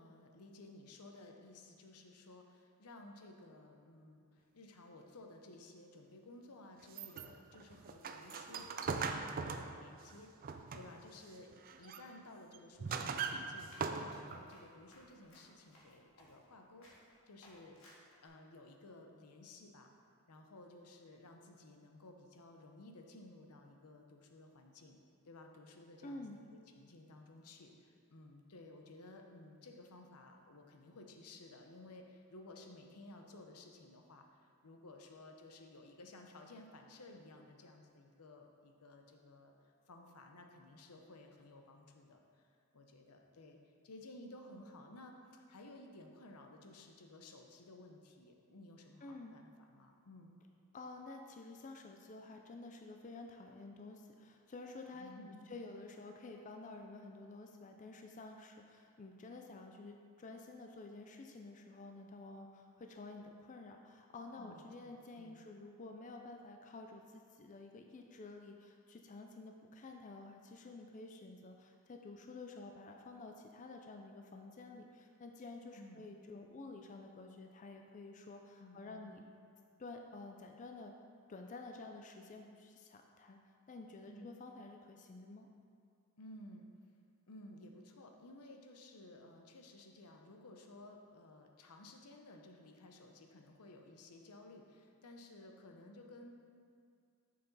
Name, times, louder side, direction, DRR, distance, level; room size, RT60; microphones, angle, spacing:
voice 1, 0.0-11.5 11.8-17.8 18.2-19.9 20.3-25.0 25.2-26.5 26.7-39.5 39.9-43.6 43.8-50.4 54.9-55.5 64.4-65.5 75.7-76.1 78.6-79.1 84.1-84.3 86.2-86.7 87.3-96.3, left 2 dB, 90° left, 3 dB, 0.8 m, -56 dB
sound 1, 6.8-11.1 11.5-12.1 12.5-14.5, right 5 dB, 40° right, 0.3 m, -41 dB
Run, 13.3-16.5 16.8-17.1 17.4-18.3, left 1 dB, 60° left, 1.9 m, -63 dB
voice 2, 26.0-26.4 49.0-49.3 50.7-55.1 55.5-79.2 79.8-80.9 81.3-83.4 83.7-85.5, left 3 dB, 35° left, 3 dB, 0.4 m, -51 dB
6.7 x 6.7 x 4.0 m, 2.2 s
head